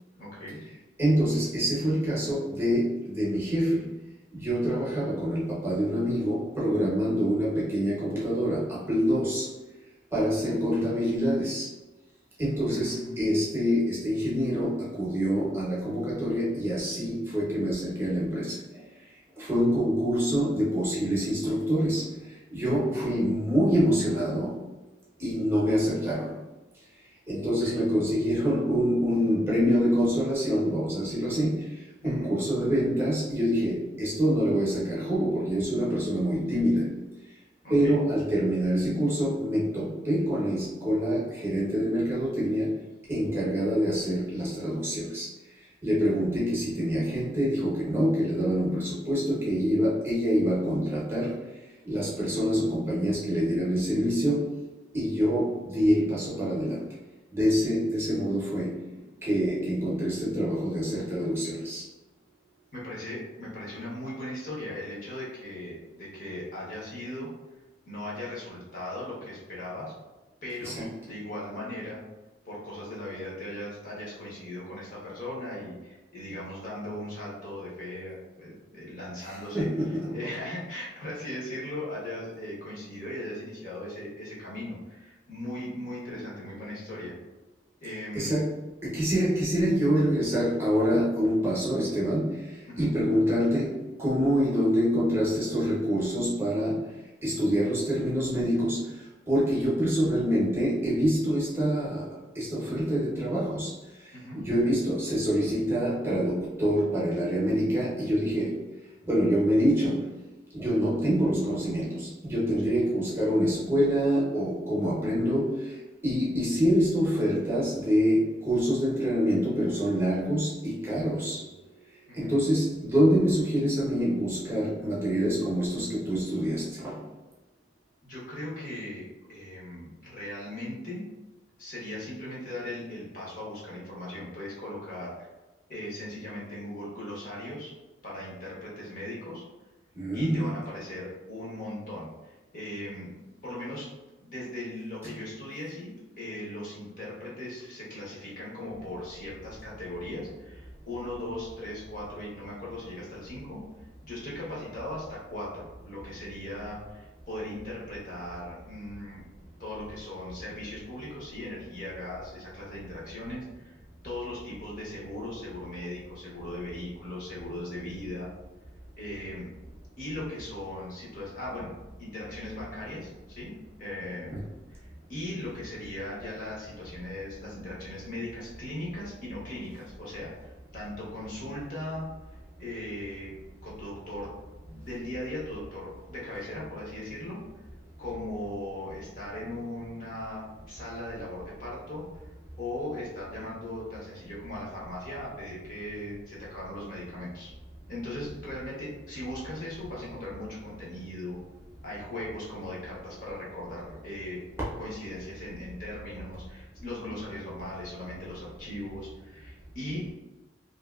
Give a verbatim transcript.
Entonces, ese fue el caso de, de mi jefe. Yo trabajaba con el papá de un amigo programando una pequeña computadora Apple dos para hacer contabilidades. Entonces, este, este ingeniero acudió a la convocatoria y así fue que me acerqué a la empresa. Fue un concurso de posibles instructores. Yo fui muy emocionado y no me aceptaron. Entonces me consiguieron un, un premio de consolación, vamos a decirlo así, un curso de ventas, y yo dije, esto no le voy a sacar jugo porque yo soy una persona muy tímida. Pero al terminar ese curso me topé con la, con la gerente de mercadotecnia encargada de hacer las traducciones. Le pregunté que si tenía gente, dijo que no, que le daban un presupuesto, que iba, ella iba a contratar las personas o compañías que le dieran el servicio, y yo di el paso para adelante. De ese, de ese modo fue que, que encontré este trabajo de hacer traducciones. Me parece, me parece una muy buena historia. El hecho de que, de que haya sido, no haya resultado lo que esperabas, pero Exacto. de igual manera, por cosas de la vida, te hayas, hayas coincidido con esta persona y, y digamos, dando un salto de fe, eh, eh, lanzándose, eh, por así decirlo, hayas eh, coincidido y hayas iniciado ese, ese camino. Muy, muy interesante, muy buena historia. Em, Esa, quisiera, quisiera yo regresar ahora a un paso, Esteban, y Ujú. preguntarte cómo y dónde encontraste estos recursos para estudiar los términos médicos, porque yo personalmente he visto esta, esta oferta de trabajos. Ujú. Yo he visto, se solicita traductor para el área médica, y yo dije, bueno, yo me he dicho, yo no tengo los conocimientos, yo tendría que buscar una escuela o cómo aprendo. Y, y sí he visto ofertas de cursos de entrenamiento, pero son largos y caros. Ujú. Entonces, ¿dónde me sugieres a mí buscar materiales como estos que tú estudiaste? Yo creo que em, realmente sería simplemente dar el, el paso a buscar información. Puedes colocar eh, sencillamente en Google glosarios para intérpretes médicos y te van a Mm, aparecer un montón. Em, por lo menos desde lo que yo estudié, sí, eh, los intérpretes se clasifican como por ciertas categorías, uno, dos, tres, cuatro y no me acuerdo si llega hasta el cinco. Yo estoy capacitado hasta cuatro, lo que sería poder interpretar mm, todo lo que son servicios públicos, sí, energía, gas, esa clase de interacciones, todos los tipos de seguros, seguro médico, seguro de vehículos, seguros de vida, em, y lo que son situaciones, ah, bueno, interacciones bancarias, ¿sí? Eh, y lo que serían ya las situaciones, las interacciones médicas clínicas y no clínicas, o sea, tanto consulta eh, con tu doctor del día a día, tu doctor de cabecera, por así decirlo, como estar en una sala de labor de parto o estar llamando tan sencillo como a la farmacia a pedir que se te acabaron los medicamentos. Entonces, realmente, si buscas eso, vas a encontrar mucho contenido. Hay juegos como de cartas para recordar eh, coincidencias en, en términos, los glosarios normales, solamente los archivos. Y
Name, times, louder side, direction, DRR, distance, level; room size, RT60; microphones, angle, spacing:
voice 1, 0.1-0.6 10.4-10.6 12.7-13.4 22.9-23.1 27.6-27.8 32.0-32.3 37.6-38.0 62.7-67.3 67.9-69.9 70.4-70.8 71.1-72.0 72.4-87.1 87.8-88.3 92.6-92.9 104.1-104.6 112.6-112.8 122.1-122.4 128.0-131.0 131.6-135.3 135.7-137.7 138.0-139.4 140.1-143.1 143.4-143.9 144.2-153.6 154.0-159.2 159.6-163.8 164.0-168.3 169.0-169.5 170.0-171.7 172.0-173.5 173.8-174.4 174.7-182.1 182.6-183.3 183.6-184.3 184.7-187.4 188.0-192.3 192.6-197.5 197.9-201.4 201.8-204.4 204.8-210.1, left 1 dB, 50° left, -5 dB, 0.9 m, -38 dB
voice 2, 1.0-9.5 10.1-11.7 12.4-24.6 25.2-26.4 27.0-37.4 37.7-42.8 43.1-54.6 54.9-57.0 57.3-61.9 70.6-70.9 79.3-80.2 88.1-108.7 109.0-110.2 110.5-121.5 121.8-127.1 139.9-140.5 174.3-174.4, equal, 15° right, -7 dB, 0.7 m, -26 dB
2.7 x 2.7 x 2.3 m, 1.1 s
head